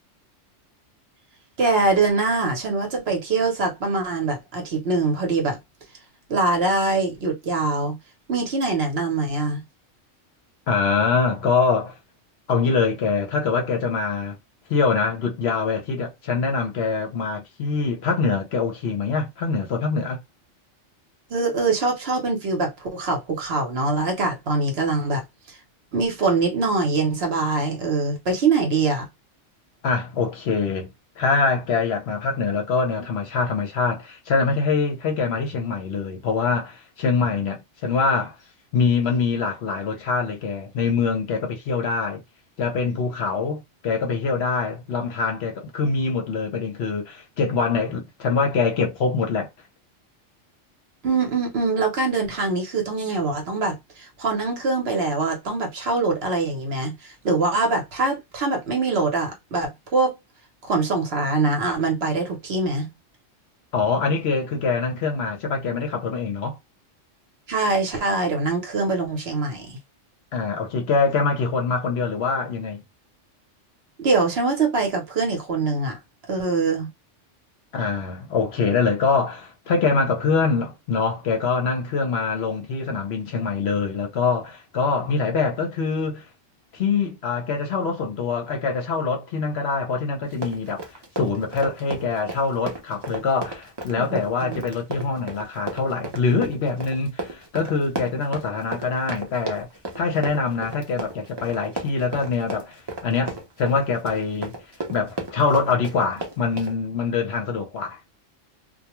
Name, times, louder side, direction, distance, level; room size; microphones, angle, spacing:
voice 1, 1.6-5.6 6.3-8.0 8.3-9.6 21.3-25.2 25.5-25.6 25.9-29.1 51.0-60.2 60.6-62.9 67.5-69.8 74.0-76.0 76.3-76.9 94.1-94.6, right 3 dB, 60° right, 1.0 m, -23 dB
voice 2, 10.7-12.0 12.5-14.4 14.7-20.2 29.8-30.9 31.2-38.4 38.7-42.2 42.6-49.5 63.7-66.6 70.3-72.8 77.7-86.3 86.7-99.7 99.9-104.5 104.9-108.0, left 4 dB, 65° left, 0.8 m, -24 dB
Run, 90.3-106.7, right 2 dB, 40° right, 0.3 m, -34 dB
2.3 x 2.2 x 2.9 m
omnidirectional pair, 1.3 m